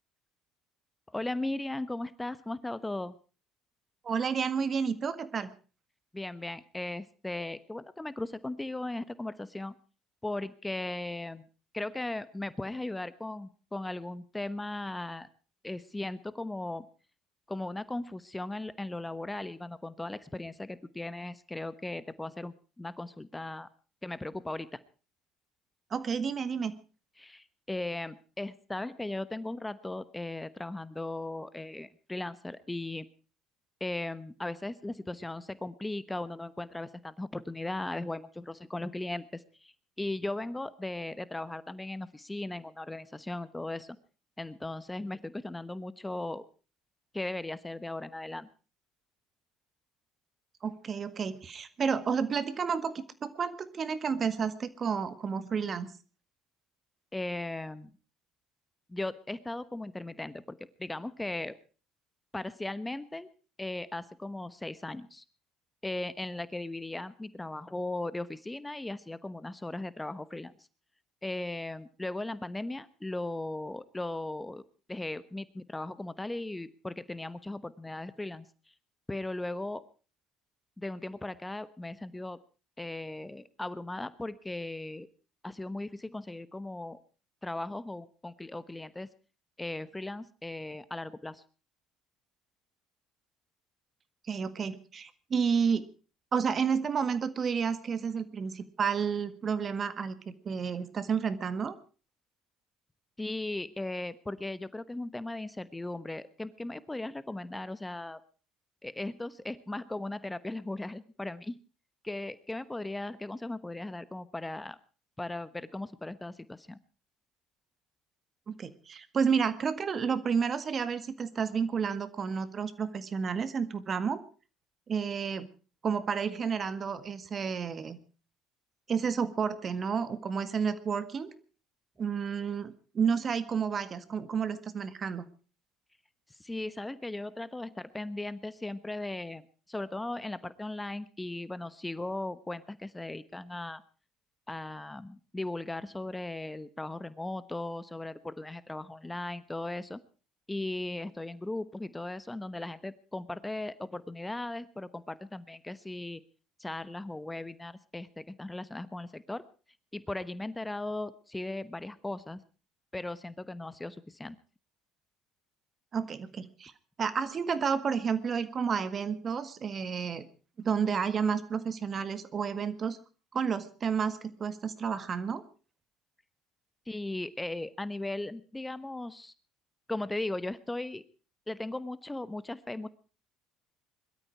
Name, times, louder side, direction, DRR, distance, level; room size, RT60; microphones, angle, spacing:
voice 1, 1.1-3.2 6.1-9.7 10.2-11.4 11.7-15.3 15.6-16.9 17.5-23.7 24.0-24.8 27.2-33.1 33.8-44.0 44.4-46.4 47.1-48.5 57.1-57.9 58.9-61.6 62.3-63.3 63.6-65.2 65.8-70.5 71.2-74.6 74.9-78.5 79.1-79.8 80.8-82.4 82.8-85.1 85.4-87.0 87.4-89.1 89.6-91.4 103.2-108.2 108.8-111.6 112.0-114.8 115.2-116.8 136.4-139.4 139.7-143.8 144.5-150.0 150.5-156.2 156.6-159.4 159.9-162.4 162.9-164.4 176.9-179.3 179.9-181.0 181.5-182.9, left 2 dB, 15° left, 15 dB, 1.0 m, -37 dB
voice 2, 4.0-5.5 25.9-26.7 50.6-55.9 94.3-95.8 96.3-101.8 118.5-124.2 124.9-125.5 125.8-128.0 128.9-131.3 132.0-135.2 165.9-166.7 167.0-170.3 170.6-173.0 173.3-175.4, right 6 dB, 45° right, 13 dB, 1.7 m, -31 dB
22.0 x 13.0 x 4.7 m, 0.37 s
hypercardioid pair, 60°, 0 cm